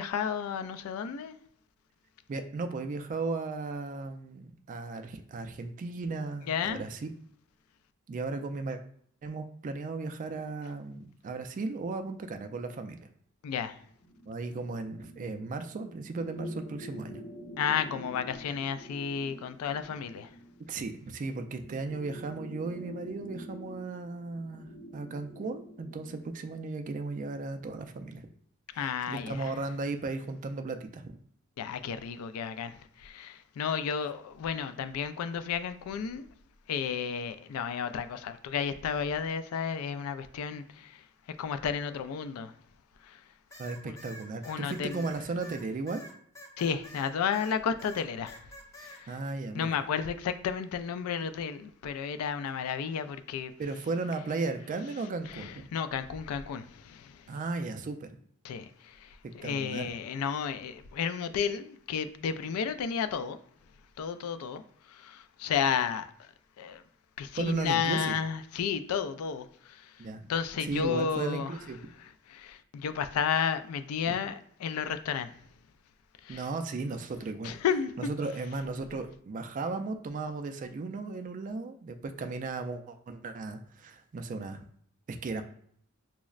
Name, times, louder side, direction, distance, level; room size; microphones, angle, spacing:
voice 1, 0.0-1.4 6.5-6.8 13.4-13.8 17.6-20.3 28.7-29.5 31.6-36.3 36.7-41.0 41.4-42.5 43.0-43.2 43.8-44.0 44.4-45.0 46.6-48.4 48.8-49.2 49.5-53.5 55.3-57.2 58.4-63.4 64.0-64.6 64.9-66.1 66.6-66.8 67.2-69.9 70.3-71.5 72.3-75.3 76.2-76.4 77.4-77.9, left 7 dB, 80° left, 0.3 m, -32 dB
voice 2, 2.3-7.1 8.1-8.8 9.2-13.1 14.3-17.2 19.9-20.0 20.7-28.3 28.7-31.1 43.6-46.0 49.1-49.8 53.6-55.7 57.3-58.1 59.4-59.9 67.4-68.2 70.0-70.3 70.6-71.8 74.0-74.2 76.3-77.5 78.0-84.6 85.1-85.4, right 3 dB, 35° right, 0.3 m, -36 dB
sound 1, 13.9-26.4, left 1 dB, 50° left, 0.8 m, -47 dB
sound 2, 43.5-47.5 47.8-49.0, left 1 dB, 15° left, 0.5 m, -47 dB
6.0 x 2.0 x 2.4 m
head